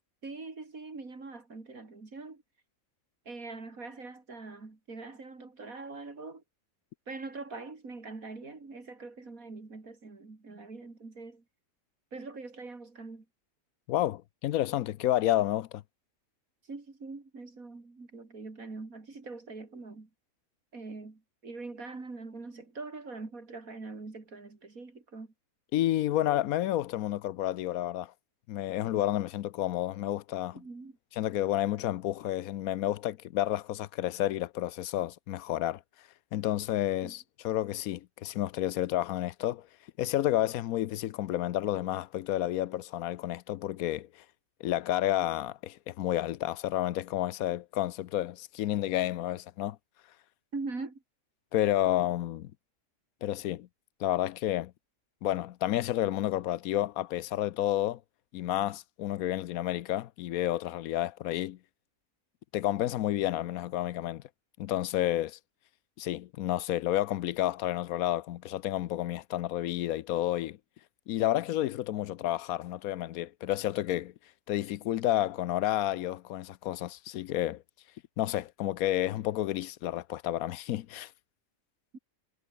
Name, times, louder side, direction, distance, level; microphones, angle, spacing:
voice 1, 0.2-2.4 3.3-6.4 7.1-11.4 12.1-13.3 16.7-20.1 20.7-25.3 30.5-31.0 37.0-37.1 50.5-51.0, right 3 dB, 75° right, 4.0 m, -43 dB
voice 2, 13.9-15.8 25.7-28.1 28.5-30.6 31.2-35.8 36.3-39.7 40.0-44.1 44.6-49.8 51.5-52.5 53.2-53.7 54.0-54.7 55.2-58.0 58.3-61.6 62.5-64.2 64.6-65.4 66.0-70.6 71.1-74.1 74.5-77.6 78.2-81.1, left 13 dB, 80° left, 1.1 m, -30 dB
omnidirectional pair, 1.5 m